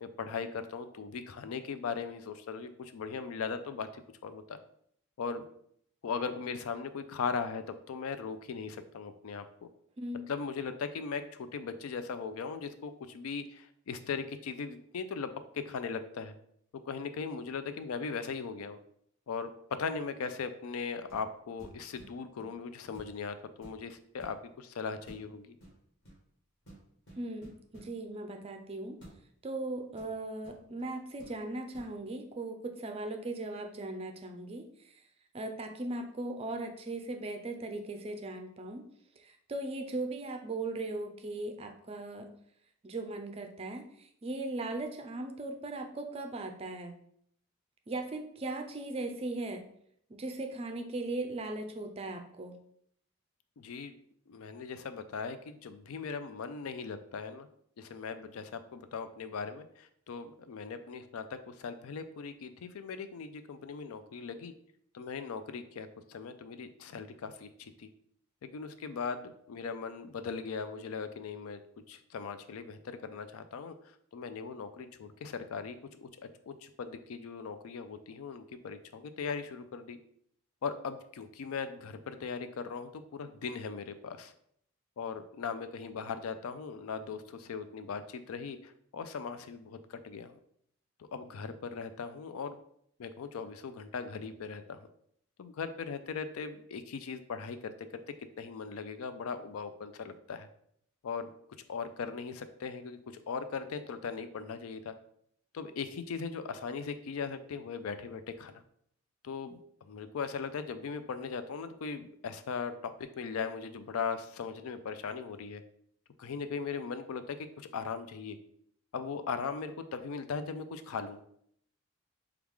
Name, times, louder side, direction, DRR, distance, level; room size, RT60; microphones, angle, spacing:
voice 1, 0.0-4.6 5.2-5.4 6.0-9.5 10.3-16.3 16.7-18.8 19.3-19.5 19.8-25.6 53.6-53.9 54.3-57.5 57.8-64.5 64.9-67.9 68.4-71.6 71.9-73.7 74.1-75.8 76.0-76.1 76.5-80.0 80.6-84.3 85.0-90.3 91.1-92.6 93.0-94.9 95.4-98.0 98.4-100.5 101.0-101.3 101.7-104.9 105.5-108.6 109.2-109.6 109.9-115.6 116.2-118.4 118.9-121.2, left 5 dB, 85° left, 10 dB, 0.4 m, -39 dB
sound 1, 21.1-21.3 21.6-22.6 22.9-23.2 23.6-24.4 25.1-25.3 25.6-26.2 26.6-27.9 29.0-29.2 30.0-30.9 31.2-31.4 31.7-31.9, right 1 dB, 55° left, 1.6 m, -53 dB
voice 2, 27.2-29.0 29.4-34.7 34.9-35.0 35.3-38.8 39.2-42.3 42.8-46.9 47.9-49.6 50.1-52.5, right 2 dB, 30° right, 5 dB, 0.4 m, -38 dB
4.6 x 2.4 x 3.5 m, 0.68 s
head